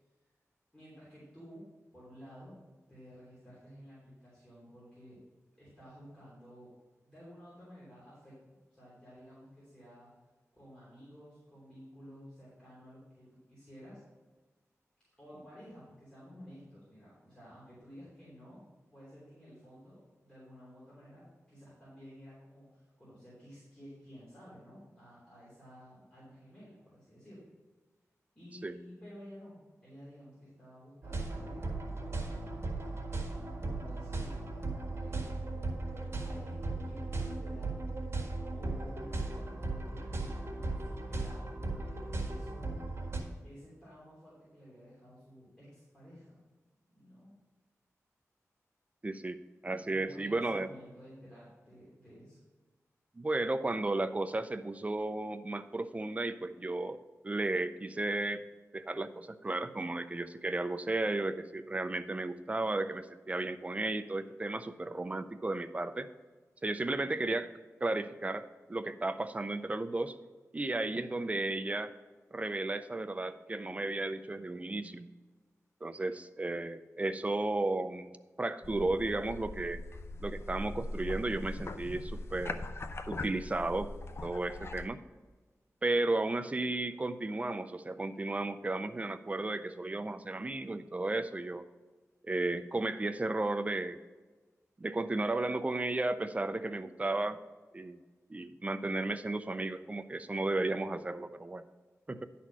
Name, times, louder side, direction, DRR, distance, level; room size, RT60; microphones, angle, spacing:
voice 1, 0.7-5.2 5.6-6.7 7.0-8.4 8.7-10.1 10.5-14.0 15.0-27.5 28.3-32.6 33.6-34.5 34.9-35.6 36.2-37.8 38.3-42.8 43.4-46.4 46.9-47.3 49.9-52.4 70.6-71.1, equal, 15° left, -10 dB, 3.1 m, -53 dB
sound 1, 31.0-43.2, right 2 dB, 50° right, 1.6 m, -37 dB
voice 2, 49.0-49.4 49.6-50.7 53.2-58.4 58.7-66.1 66.6-67.5 67.8-68.4 68.7-70.2 70.5-71.9 72.3-75.2 75.8-78.1 78.4-79.8 80.2-82.6 83.1-83.9 84.2-85.0 85.8-91.6 92.3-94.0 94.8-97.4 97.7-98.0 98.3-101.6 102.1-102.2, right 2 dB, 25° right, 11 dB, 0.4 m, -34 dB
sound 2, 78.6-84.9, left 2 dB, 50° left, 0.5 m, -41 dB
10.5 x 4.2 x 6.0 m, 1.3 s
wide cardioid pair, 115°, 6 cm